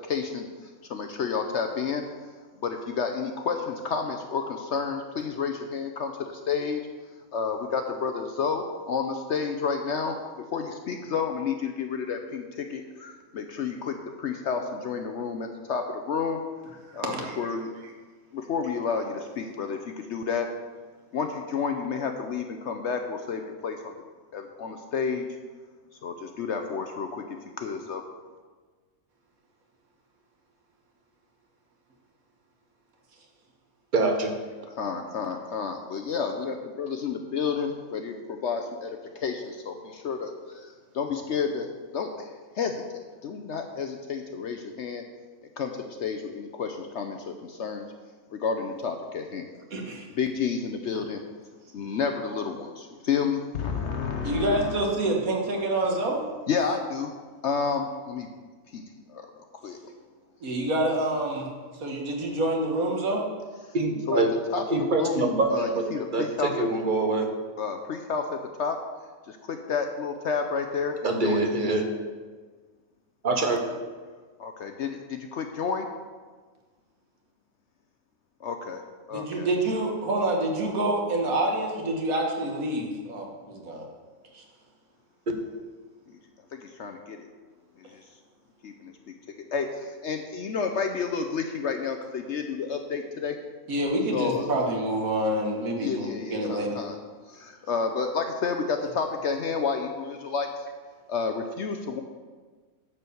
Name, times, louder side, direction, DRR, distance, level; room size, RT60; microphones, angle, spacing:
voice 1, 0.0-2.0 2.6-6.8 7.3-10.2 10.5-16.4 16.7-17.7 18.3-20.5 21.1-23.9 24.3-25.3 26.0-27.2 27.6-28.0 34.7-45.0 45.6-47.9 48.3-49.5 50.1-51.2 51.7-54.7 56.5-57.1 57.4-58.3 58.7-58.8 59.1-59.3 59.6-59.8 63.7-63.8 64.1-64.2 64.5-66.7 67.0-67.1 67.6-68.8 69.3-71.4 74.4-75.9 78.4-79.5 86.1-86.2 86.5-87.3 87.8-88.1 88.6-89.1 89.5-93.4 94.1-94.5 95.8-97.0 97.3-100.7 101.1-102.0, left 5 dB, 60° left, 5 dB, 0.8 m, -30 dB
voice 2, 17.0-17.4 49.7-50.1 54.2-56.2 60.4-61.5 61.8-63.3 79.1-83.9 84.3-84.4 93.7-96.8, right 1 dB, 70° right, 1 dB, 1.8 m, -27 dB
voice 3, 33.9-34.3 63.7-64.3 64.7-67.3 71.0-71.9 73.2-73.6, right 3 dB, 40° right, 4 dB, 1.0 m, -25 dB
9.7 x 4.4 x 6.8 m, 1.4 s
omnidirectional pair, 1.6 m